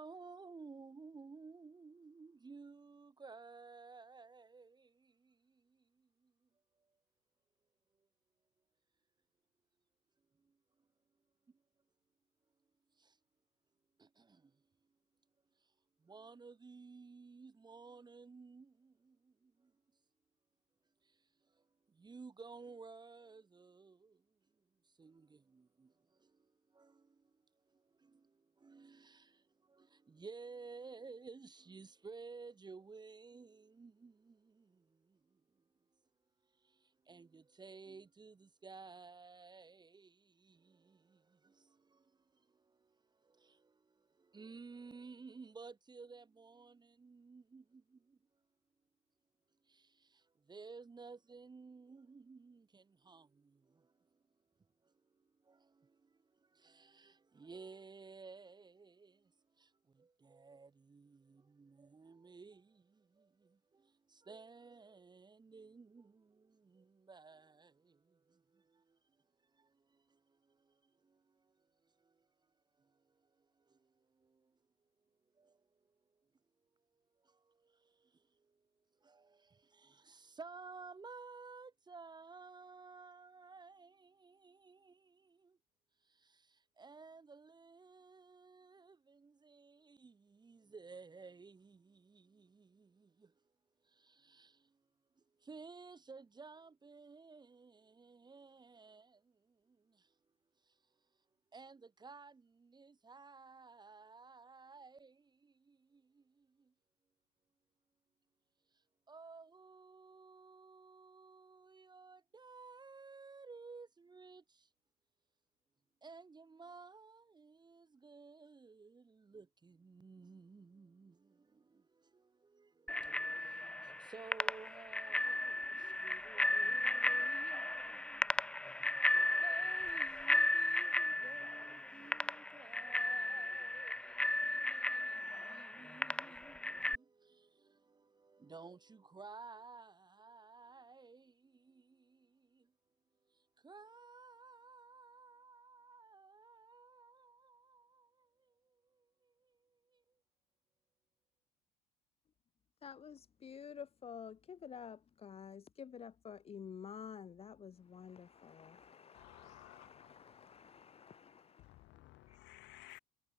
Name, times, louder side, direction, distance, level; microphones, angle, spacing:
voice 1, 0.0-6.3 10.4-10.9 11.5-11.6 13.0-13.2 14.0-14.6 15.6-15.7 16.0-19.7 21.0-24.3 24.8-35.6 36.6-48.2 49.6-54.2 54.8-72.3 72.8-74.6 75.3-76.2 77.2-78.7 79.0-85.6 86.0-93.3 93.8-94.8 95.2-100.1 100.6-100.8 101.5-106.7 108.7-114.7 116.0-128.2 129.3-142.7 143.3-150.0, right 4 dB, 20° right, 1.3 m, -56 dB
Bicycle bell, 122.9-136.9, left 2 dB, 5° left, 0.4 m, -35 dB
voice 2, 152.8-161.8 162.3-162.4, left 7 dB, 30° left, 0.8 m, -51 dB
voice 3, 159.1-160.7 161.6-163.0, left 18 dB, 65° left, 2.5 m, -58 dB
hypercardioid pair, 75°, 20 cm